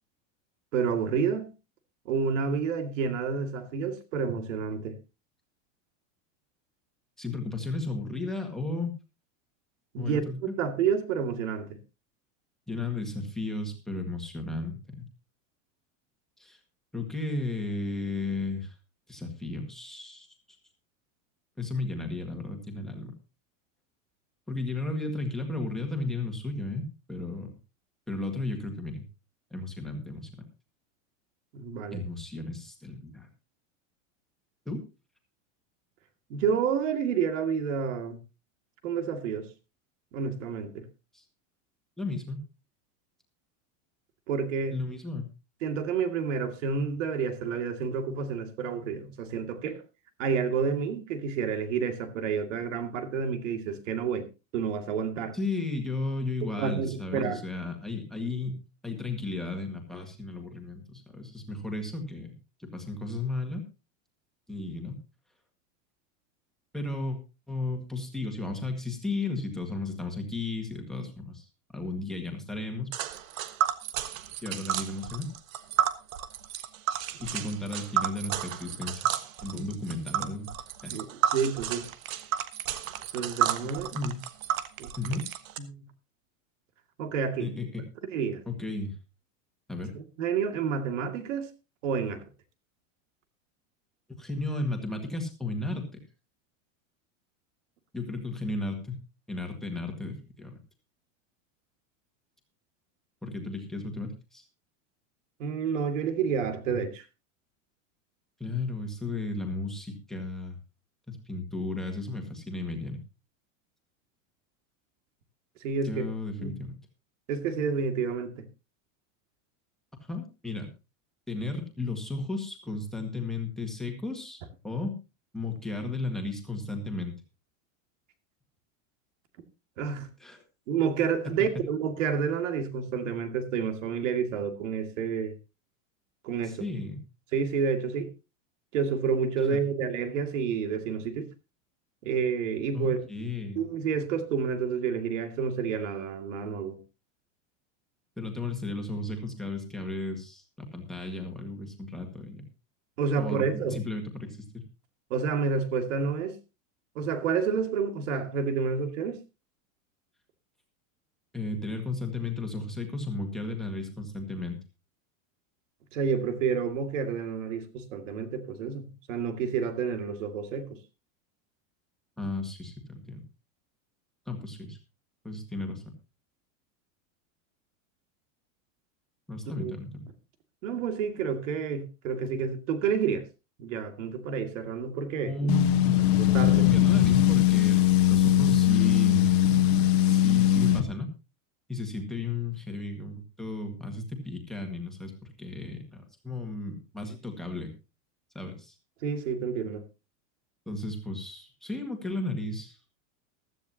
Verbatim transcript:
pero aburrida, o una vida llena de desafíos, pero emocionante? ¿Sin preocupaciones o aburrida o, o el Llena otro? de desafíos, pero emocionante. Llena de desafíos, pero emocionante. Creo que desafíos. Eso me llenaría, la verdad, tiene el alma. Porque llenar una vida tranquila pero aburrida también tiene lo suyo, ¿eh? Pero, pero lo otro yo creo que, mire, emocionante, emocionante. Vale. Emociones del vida. ¿Tú? Yo elegiría la vida con desafíos, honestamente, Lo mismo, lo porque mismo. siento que mi primera opción debería ser la vida sin preocupaciones, pero aburrida. O sea, siento que hay algo de mí que quisiera elegir esa, pero hay otra gran parte de mí que dices que no, güey, tú no vas a aguantar. Sí, yo, yo Vas a igual, ¿sabes? O esperar. sea, hay, hay, hay tranquilidad en la paz y en el aburrimiento, ¿sabes? Es mejor eso que, que pasen cosas malas y no. Pero, o, pues digo, si vamos a existir, si de todas formas estamos aquí, si de todas formas algún día ya no estaremos, pues sí habrá una vida emocionante. Y que contar al final de nuestra existencia, como un documental o algo. Sí, pues sí. Entonces, déjame ver. Mm, ujú. Ok, Eh, aquí. eh, ¿Qué eh, preferirías? ok, a ver. ¿Un genio en matemáticas o en arte? ¿Un genio en matemáticas o en arte? Yo creo que un genio en arte. En arte, en arte, definitivamente. ¿Por qué tú elegirías matemáticas? Mm, No, yo elegiría arte, de hecho. Claro, esto de la música, las pinturas, eso me fascina y me llena. Sí, es que, Yo definitivamente. es que sí, definitivamente. Ajá, mira, tener los ojos constantemente secos o moquear de la nariz constantemente. Ah, moquear, de hecho, moquear de la nariz constantemente estoy más familiarizado con ese, con eso. Sí, Sí, sí, de hecho sí. Yo sufro mucho de, ajá, de alergias y de sinusitis. Eh, y pues, ok. si es costumbre, entonces yo elegiría esto, no sería nada, nada nuevo. Pero no te molestaría los ojos secos cada vez que abres la pantalla o algo, ves un rato y- O sea, por o eso. simplemente para existir. O sea, mi respuesta no es. O sea, ¿cuáles son las preguntas? O sea, repíteme las opciones. Eh, tener constantemente los ojos secos o moquear de la nariz constantemente. O sea, yo prefiero moquear de la nariz constantemente, pues eso. O sea, no quisiera tener los ojos secos. Ah, sí, sí, te entiendo. Ah, pues sí, sí. Pues tiene razón. No, está bien, está bien, está bien. No, pues sí, creo que, creo que sí que... ¿Tú qué elegirías? Ya, como que para ir cerrando, porque es Mm, tarde. moquear la nariz porque los ojos sí, sí, sí me pasa, ¿no? Y se siente bien heavy, un poquito, a veces te pican y no sabes por qué. No, es como más intocable, ¿sabes? Sí, sí, te entiendo. Entonces, pues sí, moquear la nariz.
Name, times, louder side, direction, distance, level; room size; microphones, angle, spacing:
voice 1, 0.7-1.5 2.1-5.0 9.9-10.3 10.6-11.8 31.5-32.0 36.3-38.2 38.8-39.5 40.1-40.9 44.3-44.8 45.6-49.8 50.2-54.3 54.5-55.4 56.6-57.4 79.5-79.6 80.9-81.1 81.3-81.9 83.1-83.9 84.8-85.2 85.6-85.8 87.0-87.5 88.1-88.4 89.9-91.5 91.8-92.2 105.4-107.0 115.6-116.1 116.4-116.6 117.3-118.5 129.8-130.1 130.7-135.3 136.2-136.7 137.3-138.1 138.7-141.3 142.0-143.0 143.6-146.8 153.0-153.8 155.1-156.4 157.0-159.2 165.9-170.8 179.6-179.7 180.6-183.2 183.6-185.5 186.1-186.7 199.0-199.8, right 6 dB, 70° right, 2.4 m, -29 dB
voice 2, 7.2-8.9 10.0-10.6 12.7-15.0 16.4-16.6 16.9-18.7 19.1-20.3 21.6-23.1 24.5-27.5 28.1-29.0 29.5-30.4 31.9-33.3 34.6-34.8 41.1-41.2 42.0-42.4 44.7-45.2 55.3-63.6 64.5-65.0 66.7-67.2 67.5-71.4 71.7-73.2 74.4-75.3 77.2-79.0 79.4-80.5 80.8-80.9 83.9-84.2 85.0-85.3 87.4-87.9 88.5-88.9 89.7-89.9 94.2-95.9 97.9-99.0 99.3-100.6 103.2-104.4 108.4-110.6 111.1-113.0 115.8-116.8 120.1-120.7 121.3-125.0 125.3-127.1 130.2-130.4 136.4-137.0 139.5-139.6 142.7-143.6 148.2-152.4 153.2-154.6 161.3-164.6 172.2-173.2 174.3-174.8 175.2-175.8 179.3-180.1 185.2-186.0 186.4-187.8 188.1-191.1 191.7-197.7 198.3-198.7 200.7-202.8, left 2 dB, ahead, 1.8 m, -34 dB
Tick, 72.9-85.6, right 10 dB, 85° right, 1.4 m, -31 dB
sound 1, 185.5-190.8, left 11 dB, 35° left, 1.3 m, -21 dB
15.5 x 13.0 x 2.8 m
supercardioid pair, 180°, 39 cm